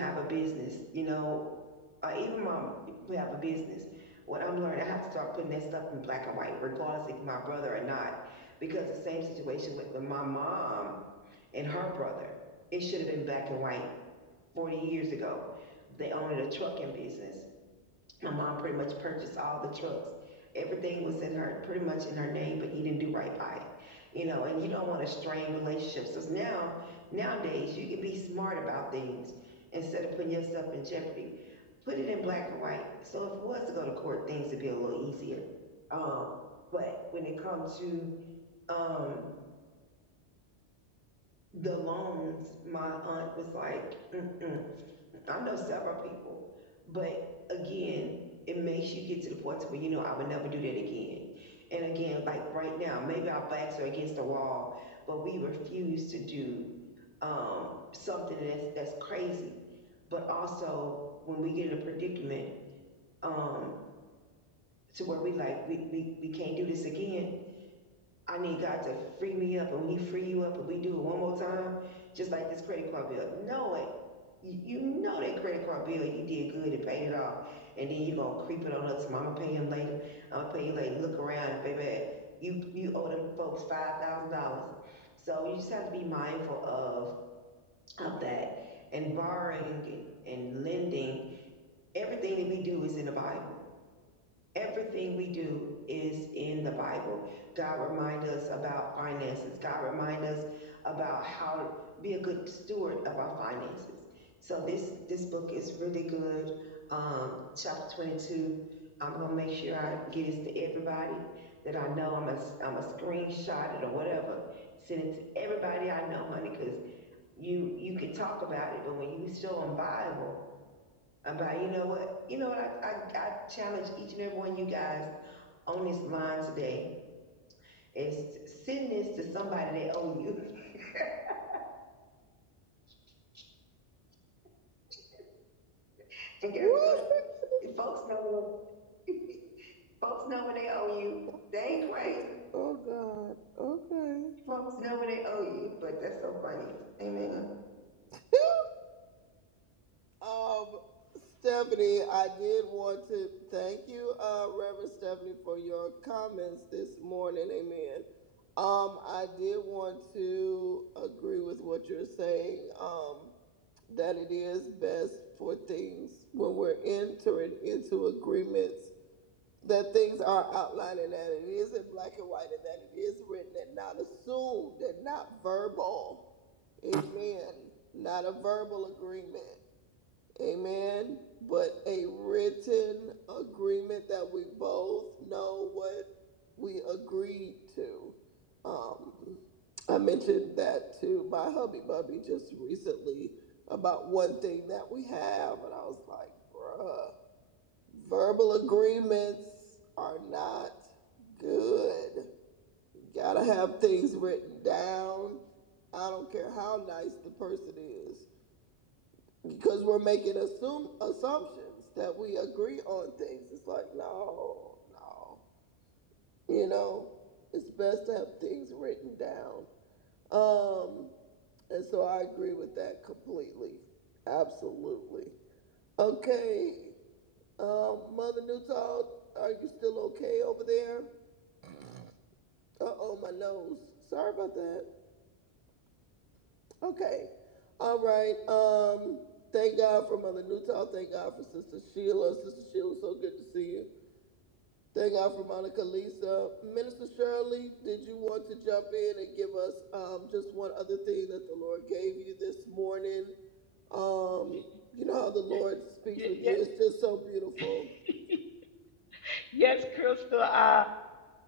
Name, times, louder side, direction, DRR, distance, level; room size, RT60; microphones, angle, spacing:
voice 1, 0.0-1.5 2.0-10.9 11.3-12.3 12.7-13.9 14.5-17.4 18.2-35.4 35.9-36.3 36.7-38.1 38.7-39.3 41.5-43.9 44.1-44.6 45.2-46.4 46.9-47.2 47.5-48.2 48.5-56.7 57.2-59.5 60.1-61.0 61.2-62.5 63.2-63.7 64.9-67.3 68.3-73.9 74.4-82.1 82.4-87.1 88.0-91.5 91.9-93.6 94.5-101.7 102.0-108.6 109.0-117.0 117.4-120.4 121.2-126.9 127.6-131.6 135.1-135.2 136.1-137.0 137.6-138.5 139.1-139.7 140.0-141.2 141.5-142.4 144.5-146.7 147.0-147.5, right 1 dB, 10° right, -3 dB, 3.7 m, -36 dB
voice 2, 136.6-137.2 137.5-137.6 141.7-142.1 142.5-144.3 148.1-148.7 150.2-150.8 151.1-158.0 158.6-163.3 163.9-168.7 169.6-176.2 176.8-179.6 180.4-186.0 186.6-188.1 188.6-189.4 189.9-193.3 193.7-197.1 197.9-199.4 200.0-200.7 201.2-202.3 202.9-205.4 205.9-208.2 209.4-215.4 216.5-217.1 217.5-219.7 220.3-221.1 221.7-223.8 224.3-225.3 226.0-226.9 227.6-229.1 229.4-231.1 231.6-232.1 232.8-234.8 236.8-237.3 237.8-239.2 239.5-243.9 244.9-253.3 253.9-254.6 254.9-257.9, right 9 dB, 60° right, 12 dB, 0.6 m, -33 dB
voice 3, 256.2-256.6 257.6-257.8 258.3-258.4 259.1-260.8, left 6 dB, 45° left, 11 dB, 0.4 m, -27 dB
17.0 x 7.0 x 9.1 m, 1.5 s
omnidirectional pair, 1.1 m